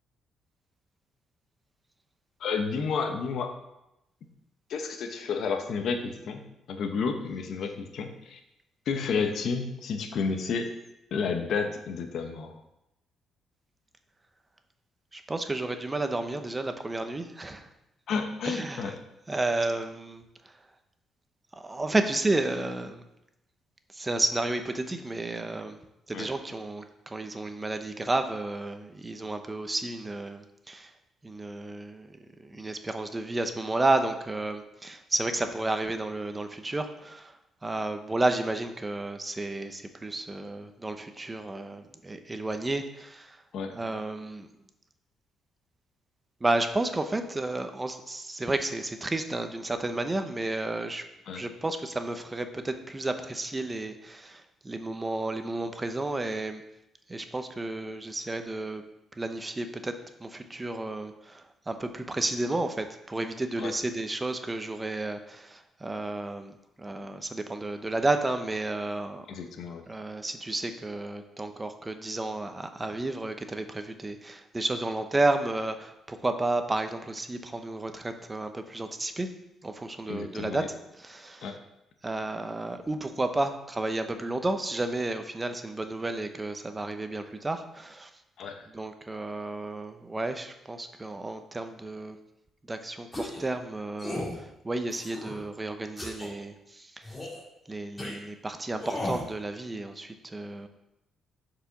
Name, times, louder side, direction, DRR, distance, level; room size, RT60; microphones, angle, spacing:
voice 1, 2.4-3.5 4.7-8.4 8.9-10.7 11.1-12.6 18.1-18.9 26.1-26.3 43.5-43.8 51.3-51.4 63.6-63.7 69.3-69.8 80.1-80.7 81.4-81.6 88.4-88.7, left 5 dB, 70° left, 6 dB, 1.0 m, -31 dB
voice 2, 15.1-17.7 18.4-18.9 19.3-20.2 21.6-23.0 23.9-25.8 26.1-30.9 31.2-37.3 37.6-43.4 43.7-44.5 46.4-51.0 51.3-56.6 57.1-58.8 59.2-59.9 60.2-69.3 69.9-79.3 79.6-80.6 80.9-81.5 82.0-88.1 88.7-92.2 92.6-97.1 97.7-100.7, right 2 dB, 20° right, 7 dB, 0.8 m, -32 dB
sound 1, 93.1-93.5 94.0-94.4 94.9-95.4 96.0-96.3 97.0-97.4 98.0-98.2 98.8-99.3, left 1 dB, 20° left, 2.4 m, -35 dB
6.5 x 5.0 x 5.9 m, 0.88 s
cardioid pair, 90°, 0 cm